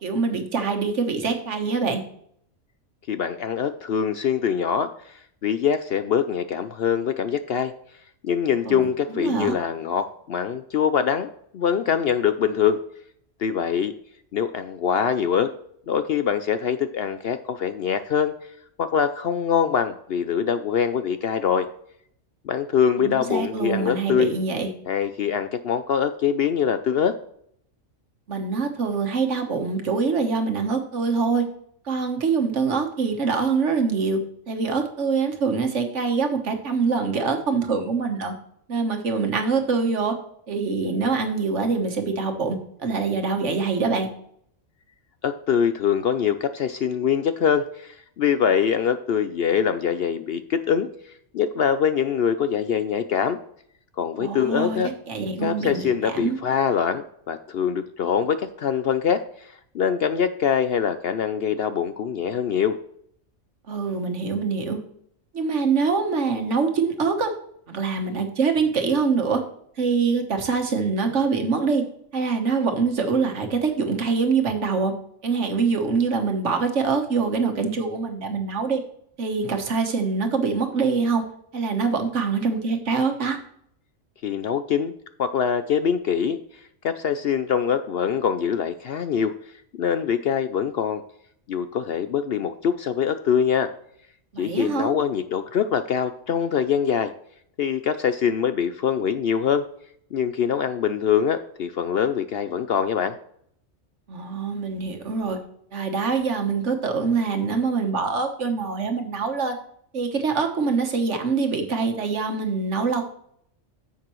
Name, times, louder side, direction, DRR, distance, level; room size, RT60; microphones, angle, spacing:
voice 1, 0.0-2.0 8.7-8.8 9.2-9.5 23.0-24.7 28.3-31.4 31.9-34.2 34.5-38.3 38.7-40.1 40.5-44.1 54.2-54.8 55.1-56.4 63.7-64.8 65.3-67.3 67.7-69.4 69.8-71.8 72.1-74.9 75.2-78.8 79.2-81.2 81.5-83.4 94.3-94.9 104.1-105.4 105.7-109.6 109.9-113.0, right 4 dB, 65° right, 5 dB, 1.5 m, -24 dB
voice 2, 3.1-7.7 8.2-12.8 13.4-13.9 14.3-15.5 15.9-18.3 18.8-21.7 22.4-24.3 24.9-27.1 45.2-50.9 51.3-53.4 54.0-54.9 55.4-62.8 84.2-84.9 85.2-89.3 89.7-91.0 91.5-93.7 94.4-97.1 97.6-99.6 100.1-103.1, left 7 dB, 60° left, 10 dB, 0.7 m, -23 dB
10.0 x 7.3 x 3.1 m, 0.67 s
omnidirectional pair, 1.4 m